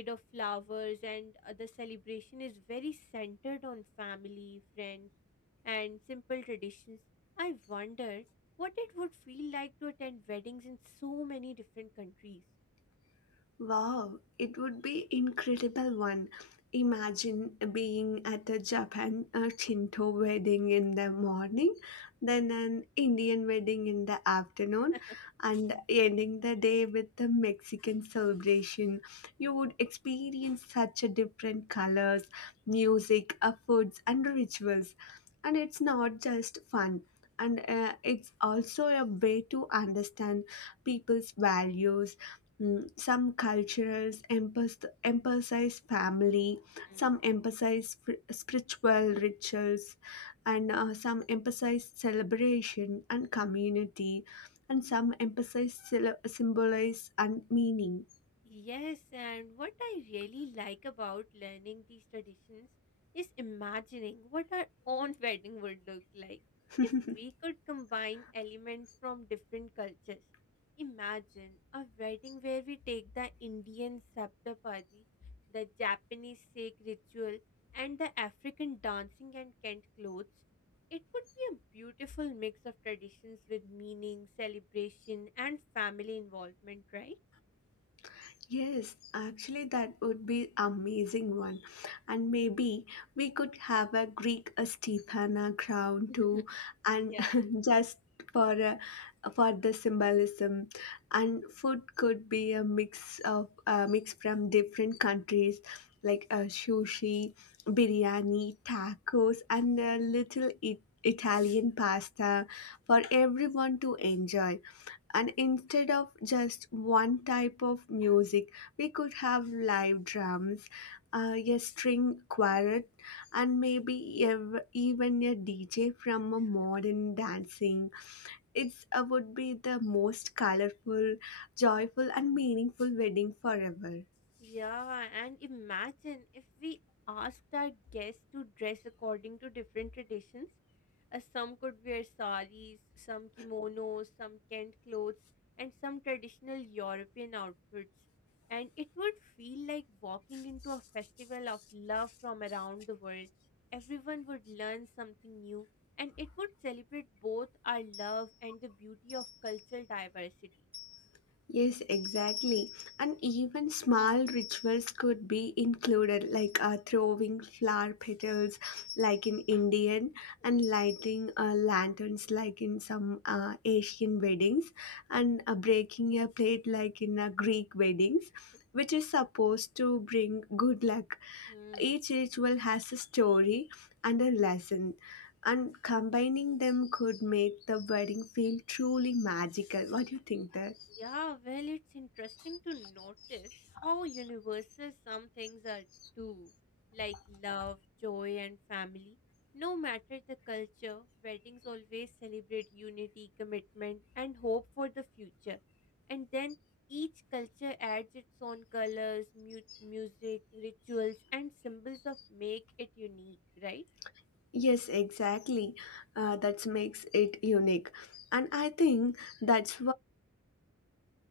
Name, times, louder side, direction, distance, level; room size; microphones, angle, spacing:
voice 1, 0.0-5.1 5.6-7.0 7.4-8.2 8.6-12.4 24.9-25.0 46.9-47.1 58.4-62.7 63.1-66.4 67.2-70.2 70.8-75.0 75.5-77.4 77.7-80.2 80.9-87.1 96.1-96.4 97.1-97.3 134.4-136.8 137.1-140.5 141.1-145.1 145.6-147.9 148.5-153.3 153.7-155.7 156.0-160.3 181.5-181.9 191.0-193.5 193.8-195.8 196.2-196.5 196.9-199.2 199.5-205.6 206.1-206.6 206.9-213.8, left 5 dB, 35° left, 0.4 m, -41 dB
voice 2, 13.6-16.5 16.7-35.2 35.4-37.0 37.4-58.0 66.7-67.1 88.0-97.9 98.3-107.3 107.7-110.8 111.0-134.0 161.5-178.5 178.7-190.8 214.5-219.9, left 5 dB, 85° left, 0.6 m, -31 dB
sound 1, 157.9-158.3 159.1-159.7 160.7-161.1 161.9-163.1 164.3-164.9 166.0-166.7 168.2-169.5 170.6-171.3, left 12 dB, 10° right, 1.3 m, -45 dB
2.9 x 2.1 x 3.5 m
head